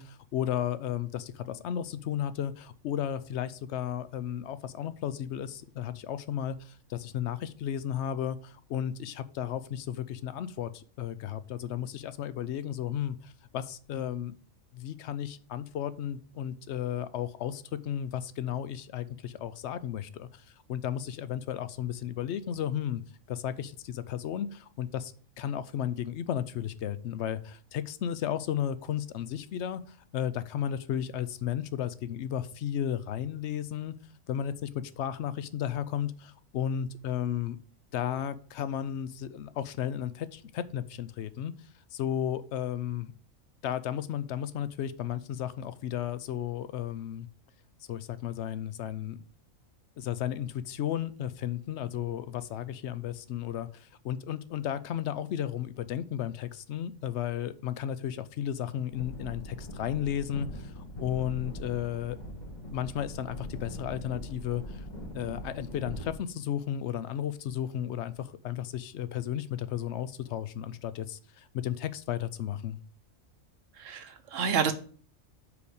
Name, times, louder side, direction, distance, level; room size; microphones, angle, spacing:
voice 1, 0.0-14.3 14.7-20.3 20.7-23.0 23.3-33.9 34.3-37.6 37.9-41.5 41.9-43.1 43.6-47.3 47.9-49.2 50.0-62.2 62.7-64.8 65.1-72.8, left 10 dB, 65° left, 0.8 m, -34 dB
sound 1, 58.9-66.1, equal, 35° left, 1.4 m, -41 dB
voice 2, 73.8-74.7, right 6 dB, 70° right, 1.1 m, -29 dB
5.2 x 4.9 x 6.3 m
omnidirectional pair, 1.4 m